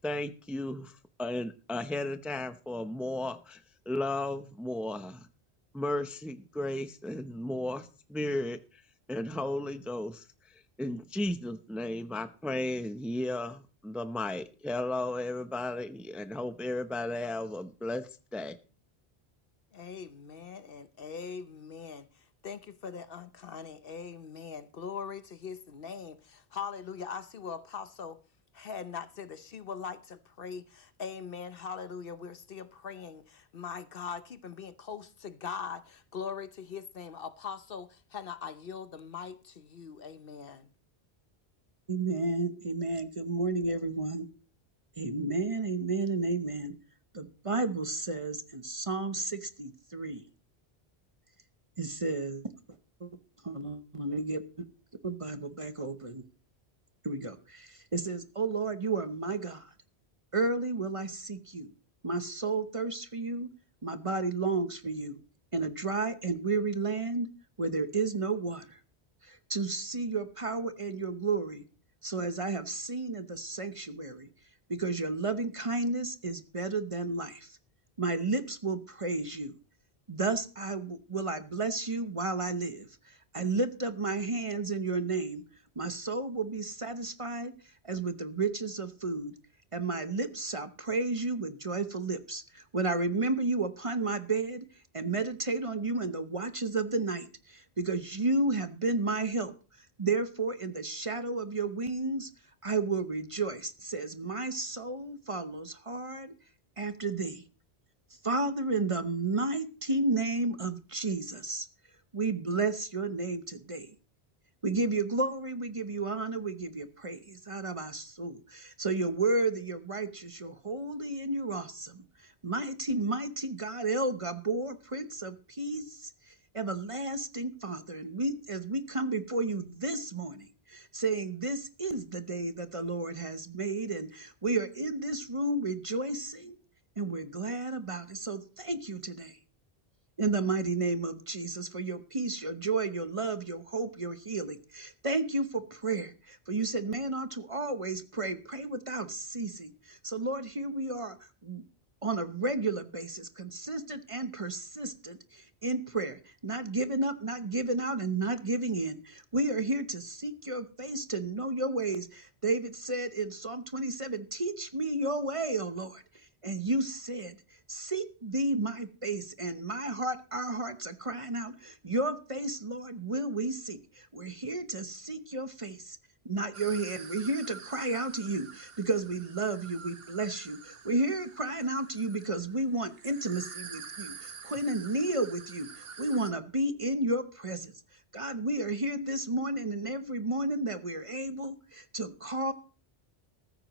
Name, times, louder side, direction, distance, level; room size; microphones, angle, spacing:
voice 1, 0.0-5.3 5.7-8.8 9.1-18.6, left 1 dB, ahead, 0.6 m, -35 dB
voice 2, 19.7-28.2 28.5-40.7, left 6 dB, 60° left, 1.0 m, -41 dB
voice 3, 41.9-44.3 45.0-46.7 47.1-50.2 51.8-52.5 53.0-53.1 53.4-54.6 55.0-56.2 57.0-59.7 60.3-61.7 62.0-63.5 63.8-65.2 65.5-67.3 67.6-68.8 69.2-71.6 72.0-74.3 74.7-77.6 78.0-79.6 80.1-85.4 85.8-87.5 87.8-89.3 89.7-94.6 94.9-99.5 100.0-102.3 102.6-106.3 106.8-107.4 108.2-111.7 112.1-113.9 114.6-136.6 137.0-139.4 140.2-151.6 152.0-166.0 166.4-167.4 167.7-176.0 176.2-187.7 188.1-192.5, right 3 dB, 35° right, 0.9 m, -32 dB
sound 1, 176.5-186.3, right 6 dB, 65° right, 1.1 m, -47 dB
14.0 x 14.0 x 3.0 m
omnidirectional pair, 1.1 m